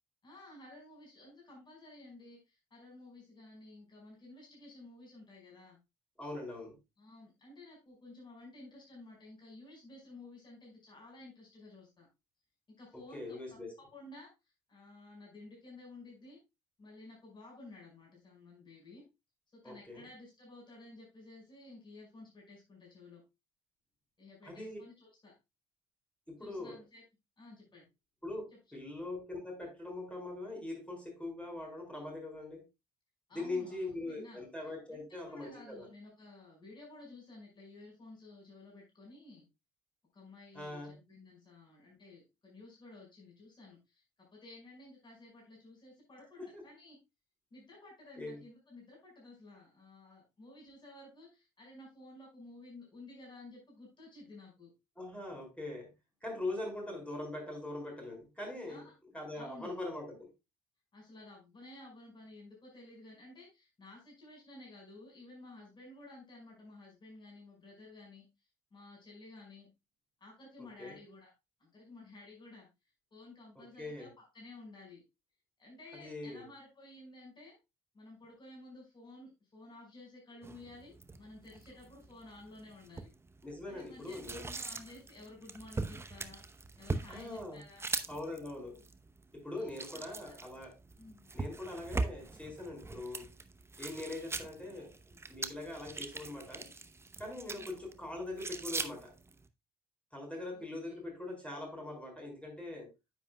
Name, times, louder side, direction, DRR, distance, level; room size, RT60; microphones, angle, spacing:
voice 1, 0.2-5.8 7.0-12.1 12.7-14.3 14.7-16.4 16.8-19.1 19.5-23.2 24.2-25.3 26.4-27.0 27.4-27.9 28.5-28.6 33.3-33.9 34.2-34.5 34.9-39.5 40.1-44.0 44.3-47.0 47.5-54.7 58.7-58.9 59.3-59.7 60.9-69.7 70.2-71.3 71.6-72.7 73.1-75.0 75.6-77.6 77.9-83.1 83.7-86.4 86.8-87.9 89.6-90.3 91.0-91.3 97.5-97.7 100.5-101.0, left 2 dB, 35° left, -2 dB, 5.2 m, -53 dB
voice 2, 6.2-6.7 13.1-13.7 19.6-20.0 24.4-24.8 26.3-26.8 28.2-32.6 33.3-35.9 40.5-40.9 46.4-46.6 48.2-48.4 55.0-55.9 56.2-58.8 59.1-60.3 70.8-70.9 73.5-74.1 76.0-76.5 83.4-84.5 87.1-87.6 88.1-88.8 89.3-90.7 91.3-93.3 93.8-94.9 95.3-96.7 97.2-99.2 100.1-102.9, left 2 dB, 10° left, 0 dB, 5.1 m, -42 dB
sound 1, 80.4-99.5, right 3 dB, 20° right, 0.8 m, -42 dB
9.5 x 8.1 x 2.2 m, 0.23 s
figure-of-eight pair, 50°, 14 cm